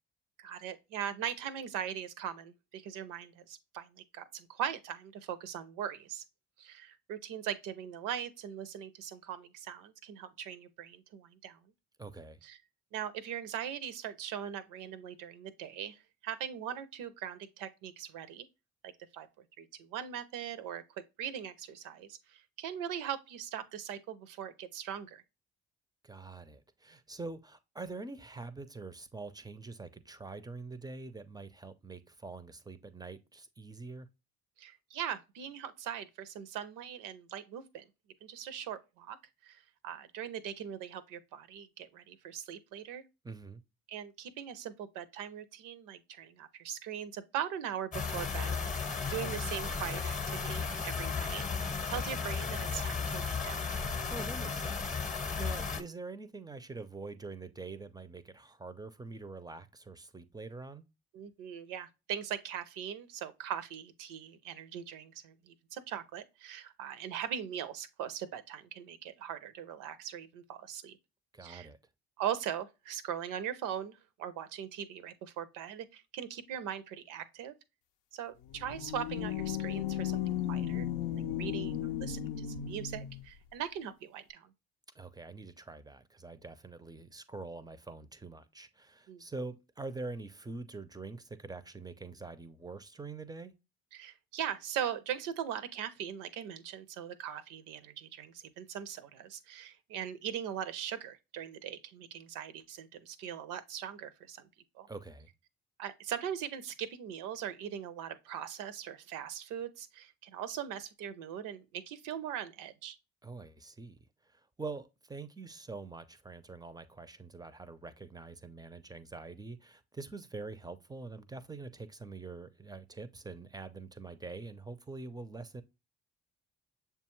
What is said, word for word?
Got it. Yeah, nighttime anxiety is common because your mind has finally got some quiet time to focus on worries. Routines like dimming the lights and listening to some calming sounds can help train your brain to wind down. Okay. Now, if your anxiety starts showing up randomly during the day, having one or two grounding techniques ready, like the five four three two one method or a quick breathing exercise, can really help you stop the cycle before it gets stronger. Got it. So, are there any habits or small changes I could try during the day that might help make falling asleep at night just easier? Yeah, being outside for some sunlight and light movement, even just a short walk, uh, during the day can really help your body get ready for sleep later. Hmm. And keeping a simple bedtime routine, like turning off your screens about an hour before bed, doing the same quiet activity every night, tells your brain that it's time to wind down. Oh, that makes sense. Now, is there anything I should avoid during the day that might make it harder for me to relax or sleep later on? Hmm, yeah, things like caffeine, so coffee, tea, energy drinks, or even some chocolate, uh, and heavy meals close to bedtime can make it harder to relax or even fall asleep. Got it. Also, scrolling on your phone or watching T V right before bed can keep your mind pretty active. So try swapping out your screens for something quieter, like reading or listening to some music, and that can help you wind down. Okay, I need to try that because I definitely scroll on my phone too much. Mhm. So, are there any foods or drinks that could actually make anxiety worse during the day? Yeah, so drinks with a lot of caffeine, like I mentioned, so the coffee, the energy drinks, even some sodas, and eating a lot of sugar during the day can make anxiety symptoms feel a lot stronger for some people. Okay. Uh, sometimes even skipping meals or eating a lot of processed or fast foods can also mess with your mood and make you feel more on edge. Oh, I see. Well, thank you so much for answering all my questions about how to recognize and manage anxiety. This was very helpful, and I'm definitely going to take some of your uh, tips and add them to my day, and hopefully it will lessen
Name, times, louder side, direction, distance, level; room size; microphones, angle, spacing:
voice 1, 0.4-6.2 6.6-11.6 12.4-12.6 12.9-18.5 18.8-19.3 19.6-25.2 34.6-37.8 38.2-39.2 39.4-43.0 43.9-48.8 49.1-51.4 51.9-53.7 61.1-71.0 71.4-71.7 72.2-77.5 78.1-80.9 81.2-84.5 89.1-89.2 93.9-104.5 104.7-104.9 105.8-113.0, right 9 dB, 70° right, 0.6 m, -40 dB
voice 2, 12.0-12.4 26.0-34.1 43.2-43.6 54.1-60.9 71.3-71.8 84.9-93.5 104.9-105.3 113.2-125.6, right 3 dB, 10° right, 0.4 m, -45 dB
sound 1, 47.9-55.8, left 5 dB, 25° left, 0.7 m, -34 dB
ghostly moan, 78.4-83.2, left 10 dB, 75° left, 0.5 m, -35 dB
6.7 x 2.3 x 2.9 m
hypercardioid pair, 50°, 33 cm